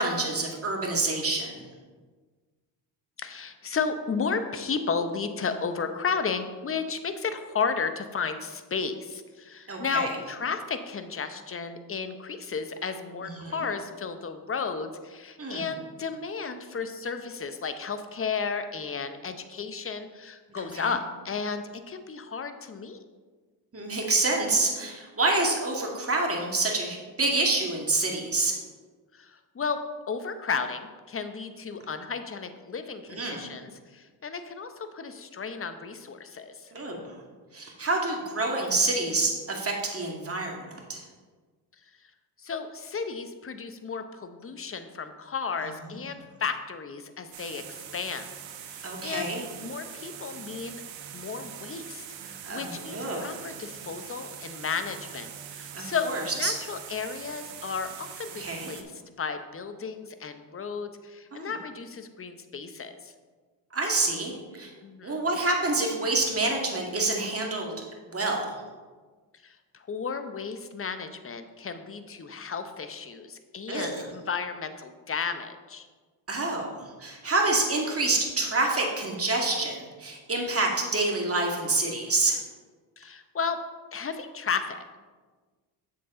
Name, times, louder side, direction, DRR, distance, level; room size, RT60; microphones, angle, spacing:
voice 1, 0.0-1.7 9.7-10.1 13.4-13.5 15.4-15.7 20.5-20.9 23.7-28.5 33.1-33.5 36.7-37.1 37.5-41.0 48.8-49.4 52.4-53.4 55.7-56.5 58.4-58.7 61.3-61.5 63.7-64.7 65.0-67.7 68.0-68.5 73.7-74.1 76.3-82.4, right 2 dB, 30° right, 0 dB, 2.1 m, -27 dB
voice 2, 3.2-23.0 29.1-29.8 30.1-36.7 42.4-48.3 48.6-49.3 49.6-50.8 51.1-63.1 64.8-65.2 69.4-75.9 83.0-83.6 83.9-85.0, left 5 dB, 25° left, 9 dB, 0.9 m, -33 dB
sound 1, 47.3-58.8, right 9 dB, 65° right, 1.0 m, -43 dB
7.4 x 7.0 x 3.8 m, 1.4 s
supercardioid pair, 60°, 49 cm